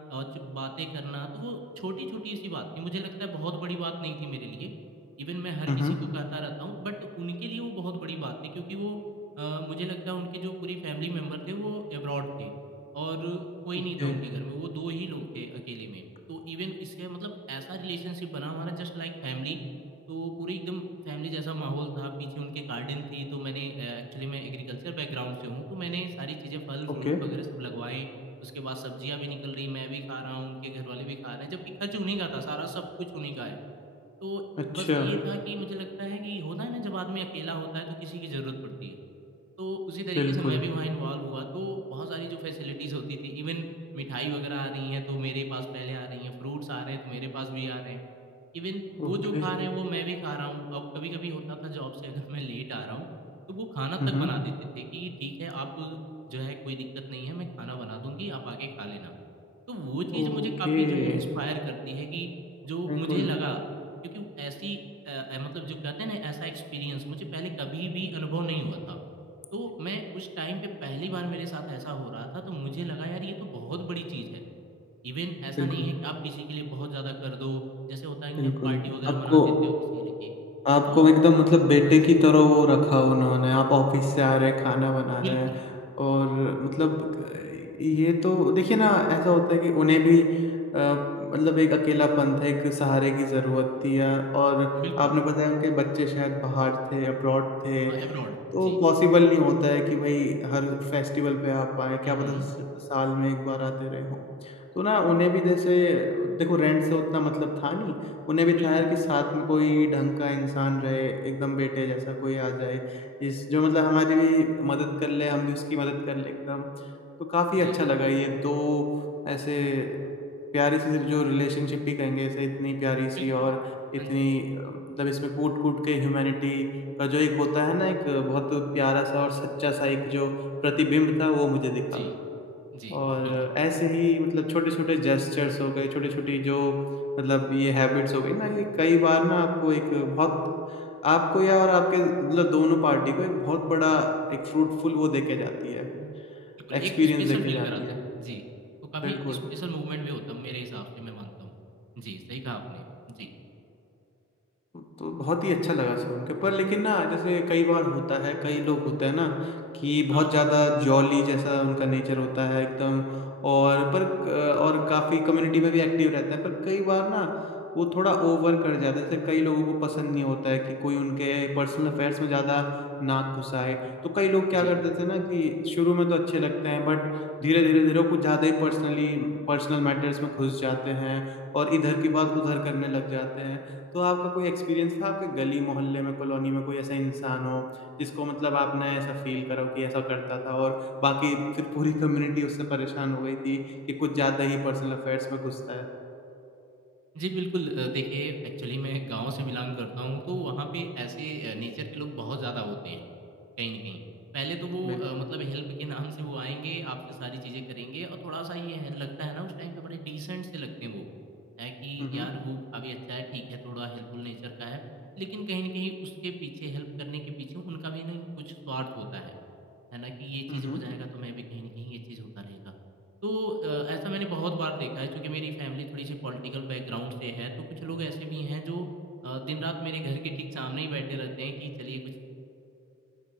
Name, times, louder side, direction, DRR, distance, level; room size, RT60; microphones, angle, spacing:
voice 1, 0.1-4.7 5.2-9.0 9.4-12.5 12.9-19.6 20.1-28.1 28.4-33.6 34.2-34.4 34.7-39.0 39.6-43.6 43.9-48.0 48.5-53.1 53.5-56.0 56.3-59.1 59.7-62.3 62.6-63.6 64.1-64.8 65.0-69.0 69.5-74.4 75.0-77.6 77.9-80.3 80.9-81.1 81.7-82.1 85.1-85.6 94.8-95.1 97.9-98.8 102.0-102.5 108.5-108.9 117.5-117.8 123.2-123.5 124.0-124.1 131.9-132.1 132.7-133.4 143.9-144.0 146.0-146.2 146.7-148.4 148.9-151.6 152.0-153.3 160.1-160.3 174.5-174.7 197.1-203.0 203.6-204.0 204.3-211.1 211.6-214.8 215.2-219.3 219.9-222.7 223.2-228.9 229.2-232.3, right 2 dB, 75° right, 7 dB, 0.7 m, -35 dB
voice 2, 5.7-6.0 14.0-14.2 26.9-27.2 34.6-35.1 40.2-40.6 49.0-49.5 54.0-54.3 60.1-61.3 62.9-63.3 75.6-75.9 78.4-79.5 80.6-85.5 86.0-94.7 95.0-98.1 98.5-102.4 102.9-108.0 108.3-116.7 117.2-118.9 119.2-120.0 120.5-123.6 123.9-126.7 127.0-130.3 130.6-132.0 132.9-136.8 137.2-140.4 141.0-145.9 146.7-148.0 149.0-149.4 154.7-167.4 167.7-172.7 173.0-173.8 174.0-181.2 181.5-183.6 183.9-187.6 188.0-190.7 191.0-193.6 194.0-195.8 204.8-205.0 212.0-212.3 220.5-220.8, left 3 dB, 30° left, 6 dB, 0.5 m, -24 dB
12.5 x 5.0 x 4.0 m, 2.9 s
head